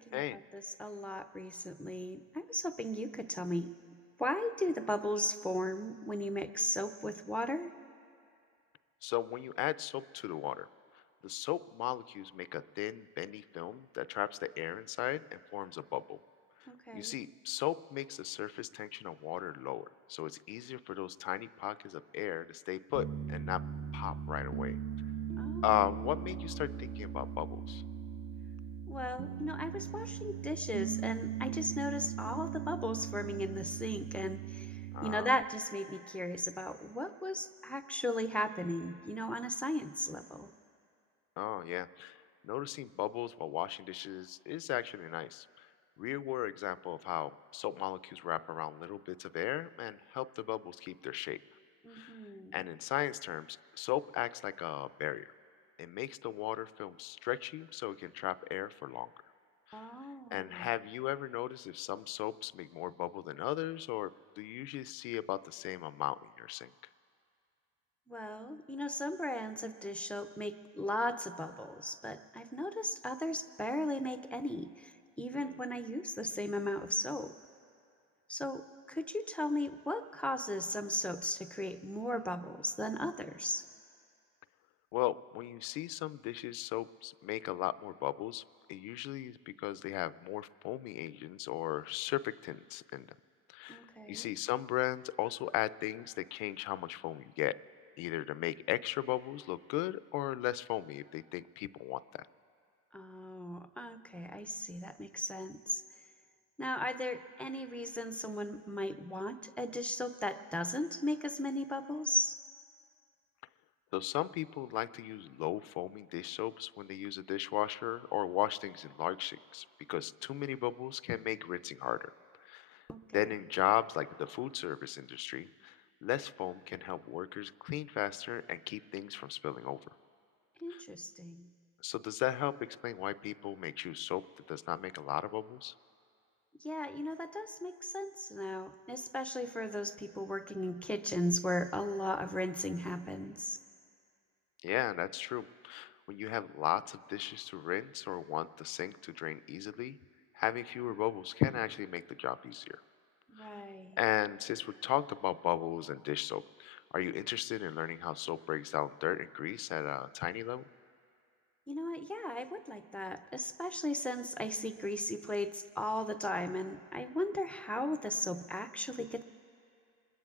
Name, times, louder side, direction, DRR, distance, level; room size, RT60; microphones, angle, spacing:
voice 1, 0.0-3.7 4.2-7.7 16.7-17.2 25.4-25.6 28.9-40.5 51.8-52.6 59.7-60.7 68.1-77.3 78.3-83.7 93.7-94.3 102.9-105.8 106.6-112.4 122.9-123.2 130.6-131.5 136.6-143.6 153.3-154.0 161.7-169.2, left 1 dB, 5° left, 10 dB, 0.5 m, -37 dB
voice 2, 9.0-10.7 10.9-16.2 16.6-23.6 23.9-24.8 25.6-27.8 34.9-35.3 41.4-45.7 46.0-51.4 51.9-52.2 52.5-55.3 55.8-59.1 59.7-59.9 60.3-64.1 64.4-66.7 75.3-75.5 84.9-88.4 88.7-93.1 93.5-97.6 98.0-102.0 113.9-122.1 122.4-122.9 123.1-129.8 130.7-130.8 131.8-134.2 134.5-135.7 144.6-150.0 150.3-152.8 153.4-153.6 154.0-160.7, left 17 dB, 65° left, 18 dB, 0.5 m, -37 dB
Piano, 22.9-35.4, right 9 dB, 35° right, 0.7 m, -39 dB
27.0 x 21.5 x 2.4 m, 2.4 s
supercardioid pair, 105°, 36 cm